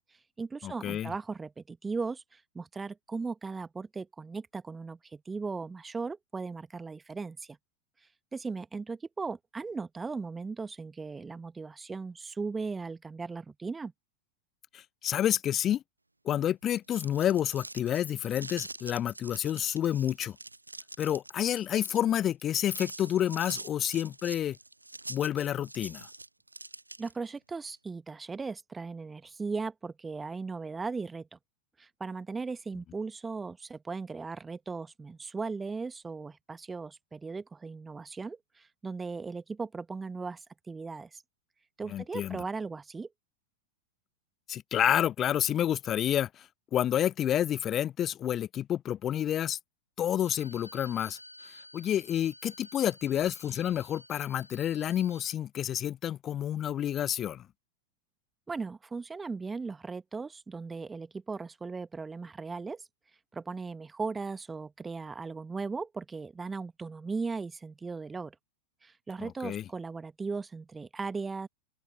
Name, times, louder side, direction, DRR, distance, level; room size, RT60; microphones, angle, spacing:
voice 1, 0.1-7.6 8.3-13.9 27.0-31.4 31.8-41.2 41.8-43.1 58.5-62.9 63.3-68.3 68.8-71.5, right 4 dB, 15° right, 1.4 m, -37 dB
voice 2, 0.6-1.1 14.7-15.8 16.3-20.4 21.0-24.6 25.1-26.1 41.9-42.4 44.5-46.5 46.7-49.6 50.0-51.2 51.5-57.5 69.2-69.6, left 11 dB, 30° left, 0.5 m, -29 dB
sound 1, 16.7-27.3, right 2 dB, 85° right, 1.2 m, -45 dB
Bowed string instrument, 50.2-55.4, left 1 dB, 90° left, 3.6 m, -52 dB
open air
figure-of-eight pair, 90°, 0 cm